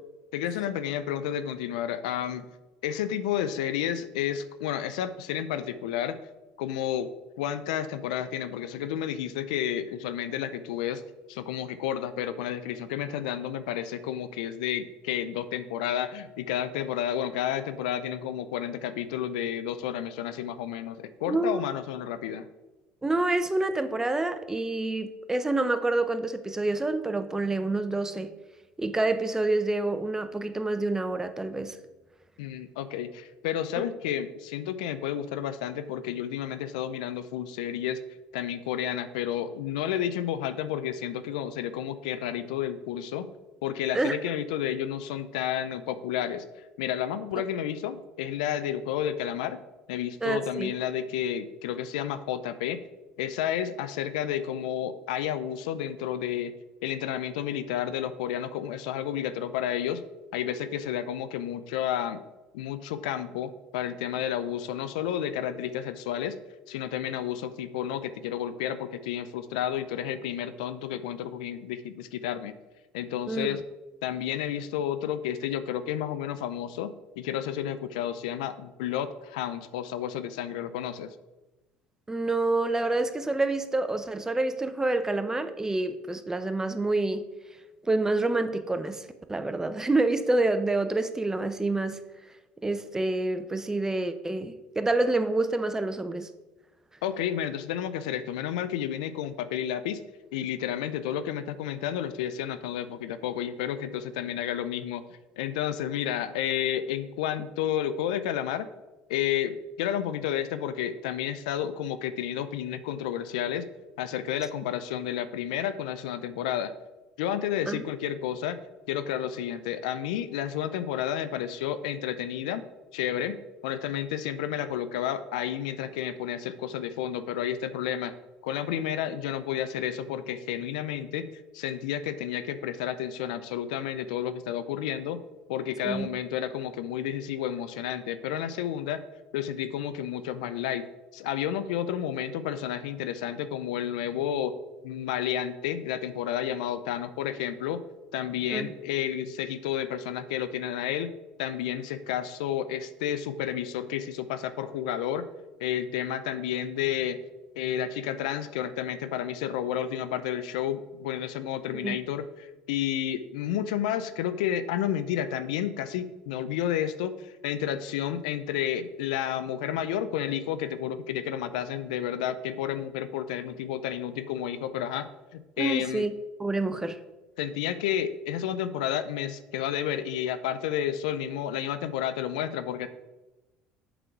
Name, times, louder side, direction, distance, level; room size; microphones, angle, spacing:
voice 1, 0.3-2.5 2.8-6.2 6.6-7.1 7.4-11.0 11.3-22.5 32.4-38.0 38.3-43.3 43.6-46.5 46.8-49.6 49.9-52.8 53.2-56.5 56.8-60.0 60.3-62.2 62.5-66.4 66.7-72.5 72.9-73.6 74.0-81.1 97.0-100.0 100.3-105.0 105.4-108.7 109.1-113.7 114.0-116.7 117.2-118.6 118.9-122.6 122.9-128.1 128.4-135.2 135.5-139.0 139.3-140.9 141.1-144.5 144.8-147.8 148.1-151.1 151.4-155.3 155.6-157.2 157.6-176.1 177.4-182.9, left 10 dB, 85° left, 0.4 m, -31 dB
voice 2, 21.3-21.6 23.0-28.3 28.8-31.8 43.9-44.2 50.2-50.7 73.3-73.6 82.1-87.3 87.8-92.0 92.6-96.3 117.7-117.8 135.8-136.1 148.5-148.7 161.7-162.0 175.6-176.1 176.4-177.0, right 2 dB, 15° right, 0.6 m, -27 dB
7.9 x 3.8 x 4.6 m
supercardioid pair, 80°, 4 cm